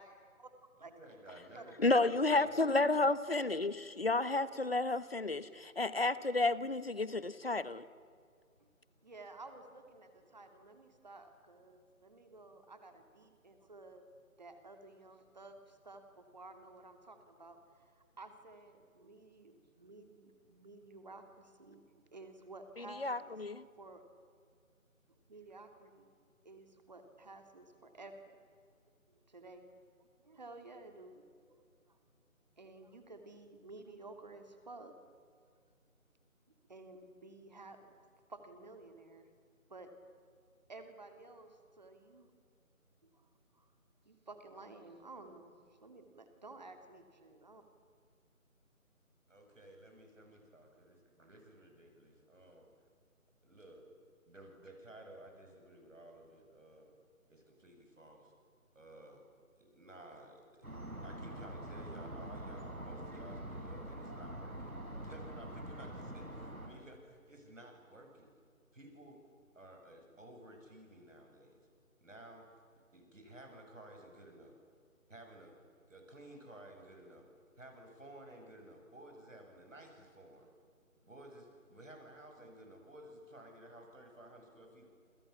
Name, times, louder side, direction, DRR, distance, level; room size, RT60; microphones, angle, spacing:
voice 1, 0.8-2.0 2.3-2.7 49.3-52.6 53.4-53.8 54.3-56.9 57.3-58.3 58.7-59.2 59.6-60.4 61.0-64.7 65.0-68.3 68.7-69.2 69.5-71.6 72.0-72.5 72.9-74.6 75.1-75.6 75.9-77.3 77.6-80.5 81.0-84.9, right 1 dB, 60° right, 3 dB, 8.0 m, -55 dB
voice 2, 1.8-7.8 22.8-23.6, left 2 dB, 45° left, 16 dB, 1.2 m, -31 dB
voice 3, 9.0-14.1 14.4-21.8 22.1-23.4 23.8-24.0 25.3-26.1 26.4-28.4 29.1-29.7 30.0-31.2 31.5-31.6 31.9-32.0 32.6-34.9 36.7-37.8 38.3-39.3 39.7-39.9 40.7-42.3 43.0-43.7 44.1-46.7 47.5-47.6, right 2 dB, 30° right, 7 dB, 2.7 m, -53 dB
sound 1, 60.6-66.7, right 1 dB, 90° right, 6.7 m, -45 dB
29.0 x 28.5 x 7.3 m, 2.1 s
figure-of-eight pair, 165°, 42 cm